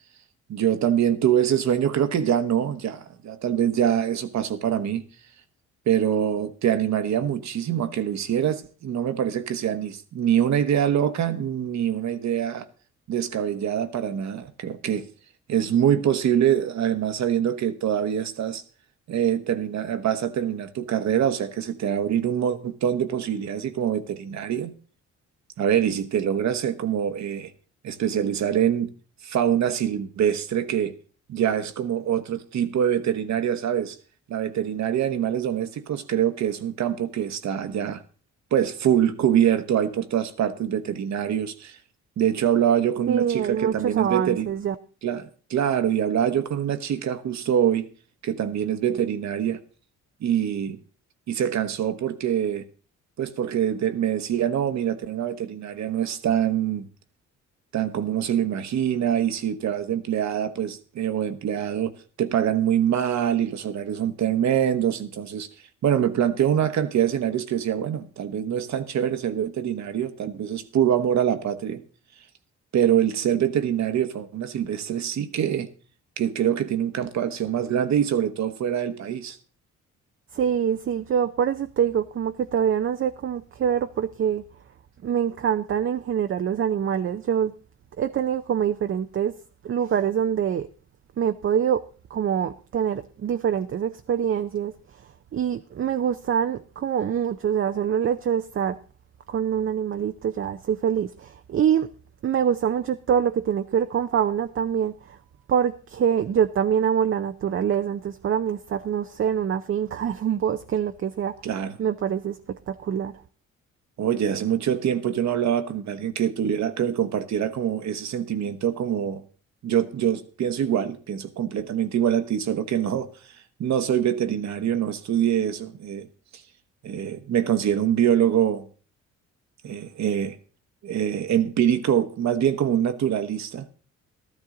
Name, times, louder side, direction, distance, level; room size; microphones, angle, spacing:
voice 1, 0.5-5.0 5.9-12.7 13.1-15.0 15.5-18.6 19.1-24.7 25.6-27.5 27.8-28.9 29.2-30.9 31.3-34.0 34.3-38.0 38.5-41.8 42.2-44.5 45.0-47.9 48.2-49.6 50.2-50.8 51.3-52.6 53.2-56.9 57.7-61.9 62.2-65.5 65.8-71.8 72.7-75.7 76.2-79.4 111.4-111.8 114.0-119.2 119.6-123.1 123.6-126.1 126.8-128.7 129.6-130.4 130.8-133.6, right 9 dB, 65° right, 1.2 m, -24 dB
voice 2, 43.1-44.7 80.3-84.4 85.0-87.5 88.0-89.3 89.6-90.7 91.2-91.8 92.1-94.7 95.3-98.8 99.3-101.9 102.2-104.9 105.5-111.3 111.8-112.4 112.7-113.1, right 8 dB, 45° right, 0.6 m, -25 dB
13.0 x 12.5 x 3.8 m
cardioid pair, 90°, 30 cm